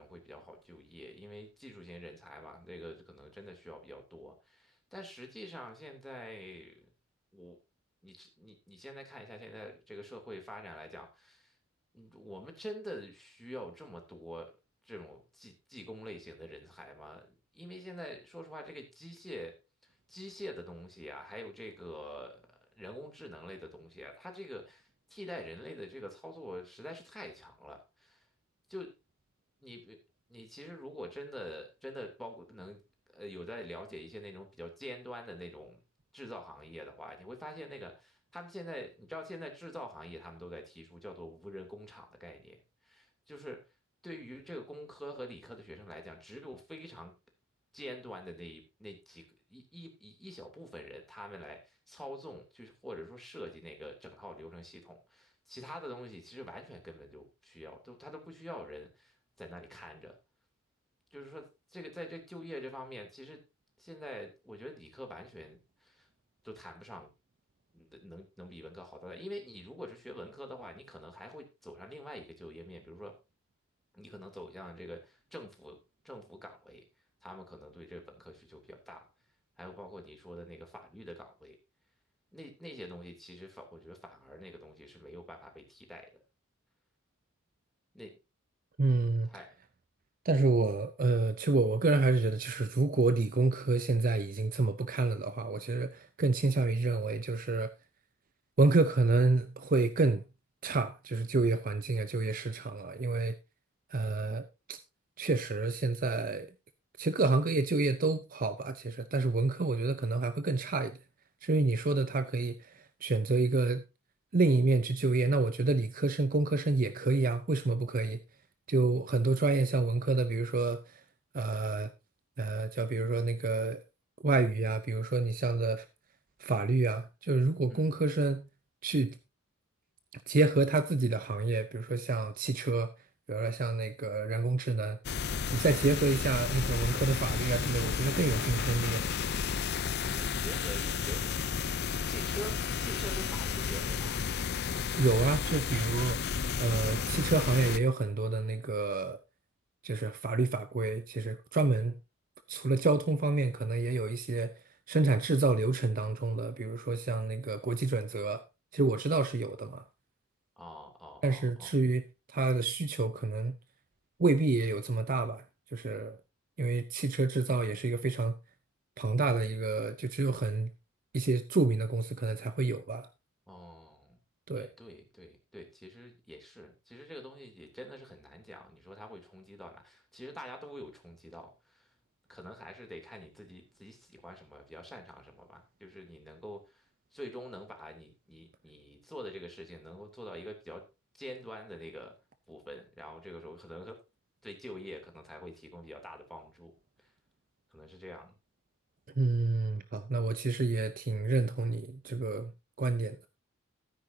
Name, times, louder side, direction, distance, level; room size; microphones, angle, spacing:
voice 1, 0.0-6.9 7.3-7.6 8.0-11.5 11.9-14.5 14.8-19.6 20.1-22.4 22.7-28.2 28.7-28.9 29.6-30.0 30.3-32.8 33.1-35.8 36.1-43.6 44.0-47.1 47.7-49.2 49.5-60.2 61.1-63.4 63.8-66.1 66.4-67.1 67.7-73.2 73.9-75.8 76.0-76.8 77.2-79.1 79.6-81.6 82.3-86.2 87.9-88.2 89.3-89.5 127.7-128.0 140.0-141.8 142.0-144.3 160.6-161.7 173.5-174.2 174.5-181.9 182.3-186.9 187.1-190.8 191.1-192.1 192.5-194.0 194.4-196.7 197.0-197.1 197.7-198.3, equal, ahead, 2.8 m, -46 dB
voice 2, 88.8-89.3 90.2-97.7 98.6-100.2 100.6-103.4 103.9-104.8 105.2-106.5 107.0-111.0 111.4-113.8 114.3-118.2 118.7-121.0 121.3-121.9 122.4-123.8 124.2-125.9 126.4-128.5 128.8-129.2 130.1-132.9 133.3-135.0 135.5-139.1 145.0-146.2 146.6-149.2 149.8-152.0 152.5-154.5 154.9-158.4 158.7-159.8 161.2-162.0 162.3-163.5 164.2-165.4 165.7-166.2 166.6-168.3 169.0-170.7 171.1-173.1 174.5-174.7 199.2-202.5 202.8-203.2, right 3 dB, 40° right, 0.6 m, -29 dB
sound 1, 135.0-147.8, left 6 dB, 50° left, 0.5 m, -32 dB
13.0 x 9.7 x 2.7 m
head